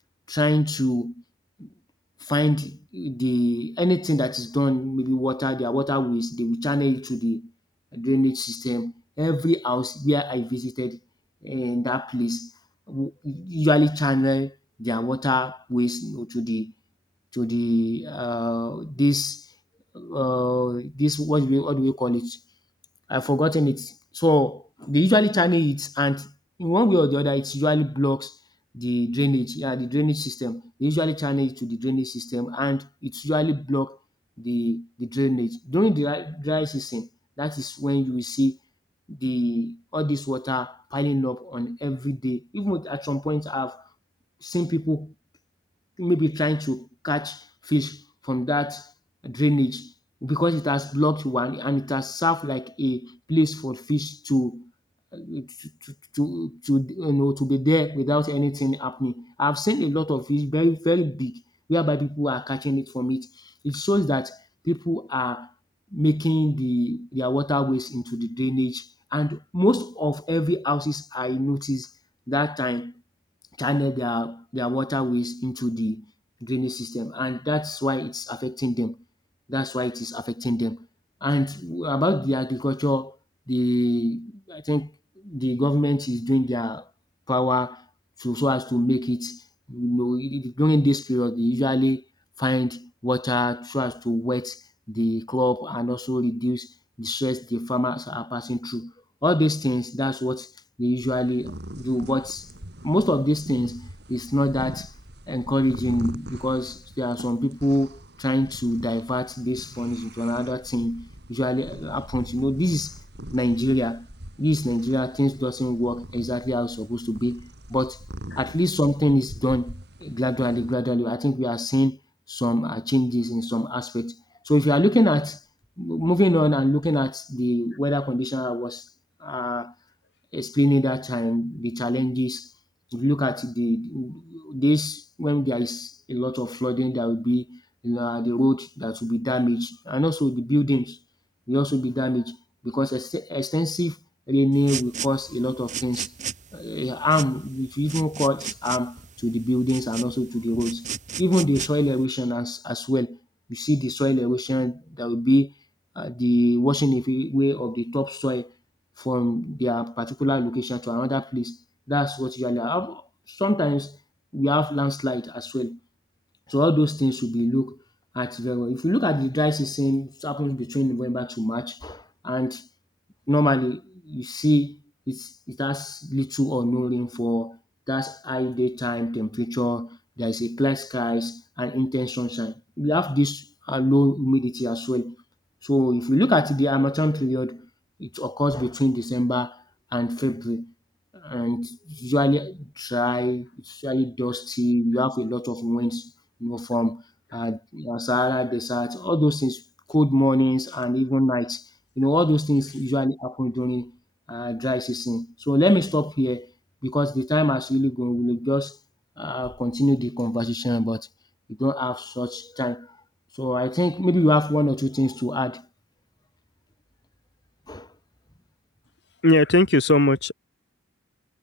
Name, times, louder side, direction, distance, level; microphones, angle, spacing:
voice 1, 0.3-1.1 1.6-1.7 2.2-7.5 7.9-11.0 11.4-12.5 12.9-14.5 14.8-16.7 17.3-19.5 19.9-22.4 23.1-26.3 26.6-28.4 28.7-34.0 34.4-37.1 37.4-38.6 39.1-43.8 44.4-45.1 46.0-48.9 49.2-49.9 50.2-54.7 55.1-61.4 61.7-65.5 65.9-71.9 72.3-72.9 73.6-76.0 76.4-79.0 79.5-80.9 81.2-83.2 83.5-84.9 85.2-86.9 87.3-87.8 88.2-89.4 89.7-92.0 92.4-94.6 94.9-96.7 97.0-98.9 99.2-100.5 100.8-102.5 102.8-104.9 105.3-113.0 113.3-114.1 114.4-118.0 118.4-122.0 122.3-124.2 124.4-125.4 125.8-128.9 129.2-129.7 130.3-132.5 132.9-141.0 141.5-142.4 142.6-144.0 144.3-146.1 146.5-150.9 151.2-153.2 153.5-155.5 156.0-158.5 159.0-161.6 161.9-164.0 164.3-165.8 166.5-167.8 168.1-172.7 173.3-174.8 175.1-177.6 177.9-185.2 185.6-187.7 188.0-189.6 189.9-190.7 191.1-196.1 196.4-197.0 197.3-199.6 199.9-201.7 202.0-203.9 204.3-206.5 206.8-208.8 209.2-211.1 211.6-213.0 213.3-215.7 217.7-217.9, left 1 dB, 20° left, 3.6 m, -24 dB
sound 1, 101.0-120.7, right 1 dB, 60° right, 6.6 m, -41 dB
sound 2, 144.5-152.0, right 8 dB, 40° right, 3.0 m, -35 dB
voice 2, 219.2-220.3, left 2 dB, 60° left, 2.5 m, -17 dB
head